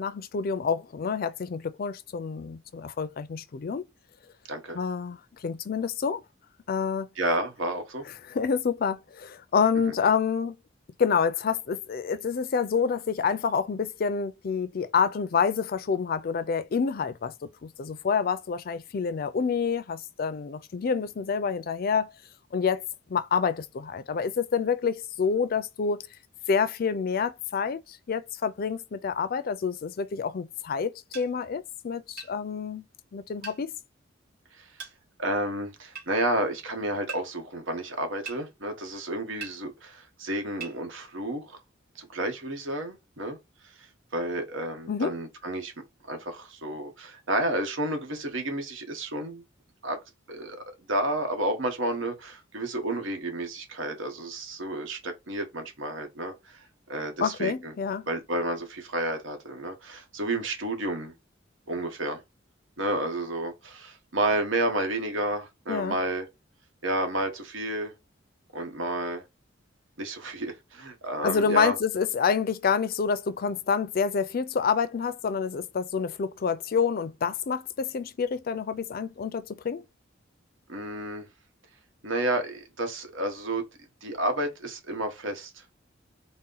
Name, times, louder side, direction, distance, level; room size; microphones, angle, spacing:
voice 1, 0.0-3.8 4.7-6.2 6.7-7.1 8.3-10.6 11.0-17.3 17.6-22.1 22.5-22.8 23.1-26.1 26.5-32.8 33.1-33.7 44.9-45.1 57.2-58.1 65.7-66.0 71.2-79.8, left 6 dB, 50° left, 0.4 m, -28 dB
voice 2, 4.5-4.8 7.2-8.1 34.6-34.7 35.2-41.6 42.0-43.4 44.1-45.7 46.1-49.4 49.8-50.0 50.3-56.6 56.9-57.7 58.1-61.1 61.7-62.2 62.8-66.3 66.8-67.9 68.5-69.2 70.0-71.8 80.7-81.3 82.0-83.6 84.0-85.8, right 1 dB, 90° right, 1.1 m, -31 dB
sound 1, 31.1-31.3 32.2-32.3 33.4-33.6 34.8-35.0 35.9-36.1 37.1-37.2 38.2-38.4 39.4-39.6 40.6-40.8, right 6 dB, 55° right, 2.1 m, -39 dB
4.1 x 2.2 x 3.8 m
head